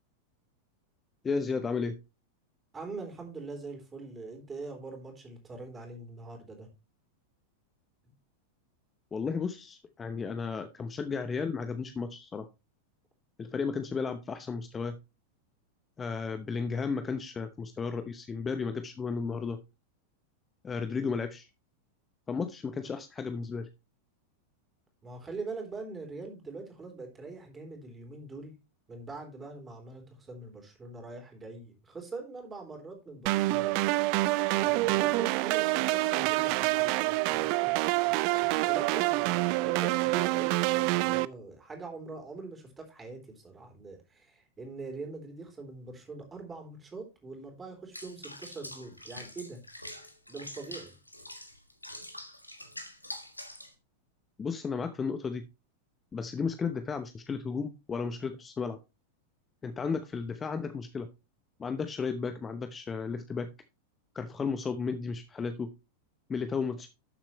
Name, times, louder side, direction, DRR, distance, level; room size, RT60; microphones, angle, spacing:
voice 1, 1.2-1.9 9.1-12.5 13.4-15.0 16.0-19.6 20.6-21.5 22.3-23.7 54.4-55.4 56.1-58.8 59.6-61.1 61.6-63.5 64.1-65.7 66.3-66.9, left 5 dB, 20° left, 9 dB, 0.9 m, -33 dB
voice 2, 2.7-6.7 25.0-28.5 28.9-33.8 34.6-49.6 50.3-50.9, right 3 dB, 15° right, 3 dB, 3.6 m, -43 dB
sound 1, 33.3-41.3, right 20 dB, 45° right, 0.5 m, -27 dB
Water / Bathtub (filling or washing), 47.9-53.7, left 1 dB, 85° left, 1.4 m, -45 dB
12.0 x 7.3 x 3.1 m, 0.27 s
figure-of-eight pair, 90°, 0 cm